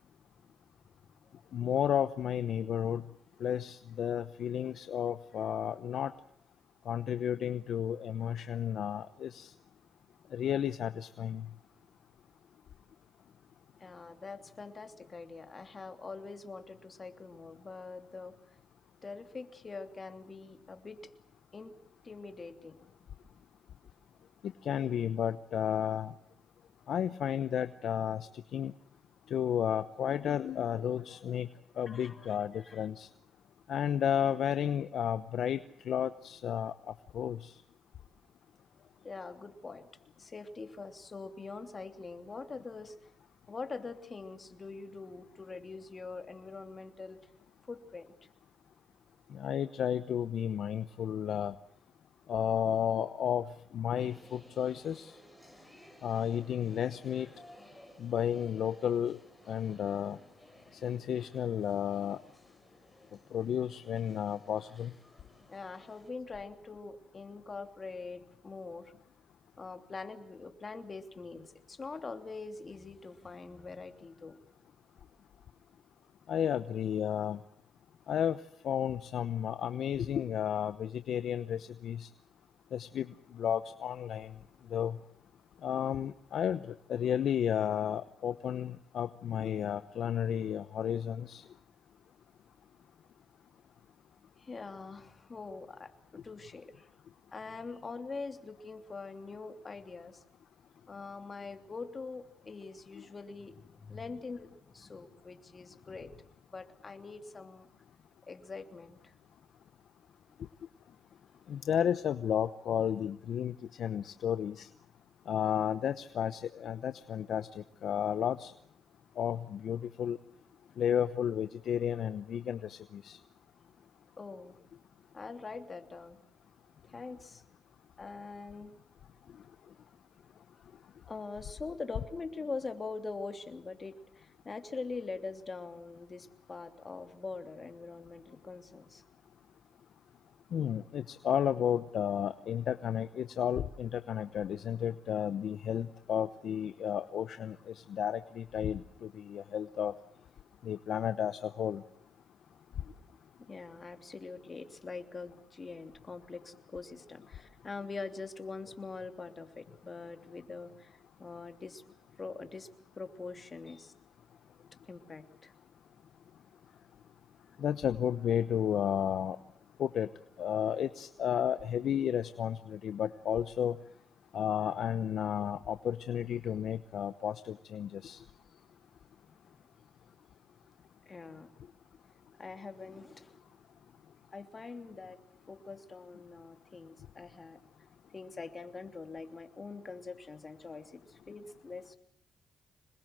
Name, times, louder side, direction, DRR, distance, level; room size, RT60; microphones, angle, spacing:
voice 1, 1.5-3.1 3.4-6.1 6.8-9.5 10.3-11.5 24.4-26.1 26.9-28.7 29.3-31.5 31.8-33.1 33.7-36.7 37.1-37.6 49.3-51.5 52.3-55.2 56.0-57.3 58.0-59.2 59.5-60.2 60.7-62.2 63.3-64.9 76.3-77.4 78.1-82.1 82.7-84.3 84.7-85.0 85.6-91.5 102.9-103.0 111.5-114.7 115.3-118.5 119.2-120.2 120.8-123.2 140.5-149.9 150.6-151.8 167.6-169.4 169.8-170.1 170.4-173.8 174.3-178.2, left 9 dB, 70° left, 12 dB, 0.9 m, -32 dB
voice 2, 13.8-18.4 19.0-21.1 21.5-21.7 22.0-22.9 31.9-32.8 39.0-39.9 40.2-42.9 43.5-47.2 47.6-48.1 65.5-68.9 69.6-74.4 94.4-97.0 97.3-100.2 100.9-107.7 108.2-109.1 124.2-124.6 125.1-126.2 126.8-127.4 128.0-128.7 131.1-139.0 153.5-161.8 162.2-162.7 163.0-163.9 164.9-165.5 181.1-181.5 182.3-183.5 184.3-185.2 185.5-192.0, left 4 dB, 35° left, 7 dB, 3.0 m, -44 dB
sound 1, 54.0-66.1, equal, ahead, 7.9 m, -58 dB
26.5 x 21.5 x 7.7 m, 0.70 s
cardioid pair, 95°, 0 cm